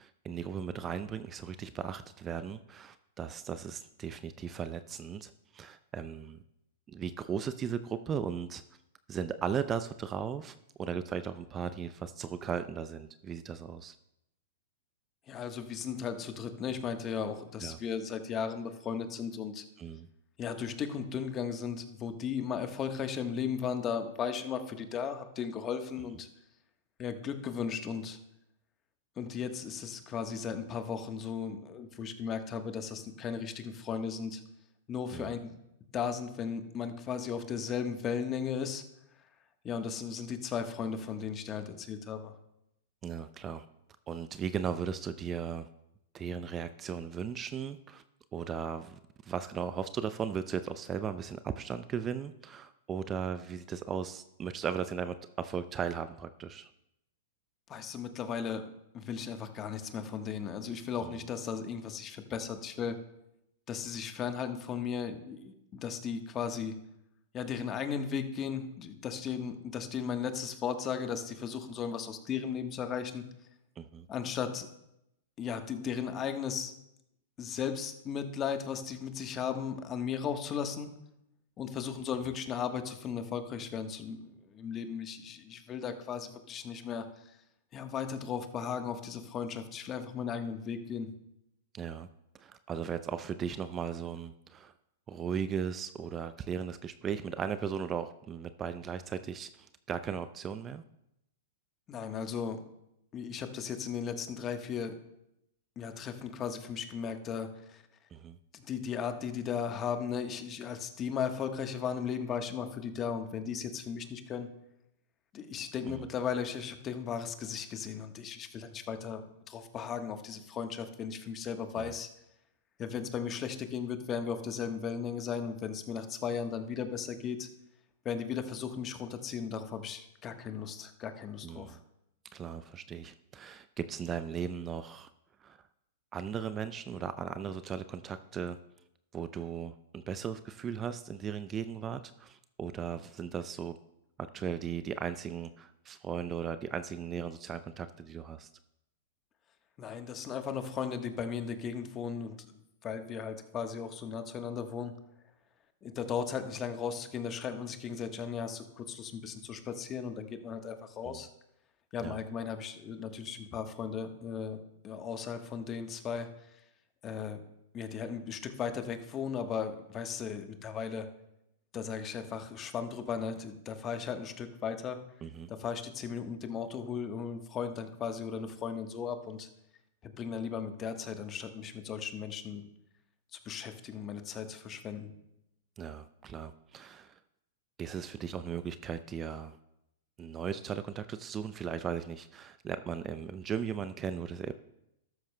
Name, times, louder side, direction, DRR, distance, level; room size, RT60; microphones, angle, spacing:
voice 1, 0.0-6.4 6.9-8.6 9.1-14.0 17.6-17.8 19.8-20.1 35.1-35.3 43.0-43.7 44.1-45.7 46.1-48.0 48.3-56.7 61.0-61.2 73.8-74.1 91.7-92.1 92.4-94.7 95.1-100.8 108.1-108.4 115.9-116.1 121.8-121.9 131.4-131.8 132.3-135.1 135.4-135.6 136.1-138.6 139.1-143.8 144.2-148.5 161.0-161.2 162.0-162.2 175.2-175.5 185.8-187.2 187.8-189.6 190.2-194.5, right 7 dB, 25° right, 12 dB, 0.5 m, -37 dB
voice 2, 15.3-19.6 20.4-26.3 27.0-28.2 29.2-34.4 34.9-35.5 35.9-38.8 39.6-42.3 57.7-58.6 58.9-63.0 63.7-66.8 67.3-73.2 74.1-74.7 75.4-76.7 77.4-81.0 81.6-87.3 87.7-91.1 101.9-102.6 103.1-105.0 105.8-107.8 108.5-114.5 115.3-122.1 122.8-127.5 128.0-131.8 149.8-152.6 152.8-154.9 155.8-161.3 161.9-166.3 167.0-167.4 167.7-171.1 171.7-175.0 175.5-179.5 180.0-182.6 183.4-185.1, left 7 dB, 30° left, 7 dB, 1.2 m, -36 dB
13.0 x 12.0 x 2.2 m, 0.83 s
hypercardioid pair, 110°, 0 cm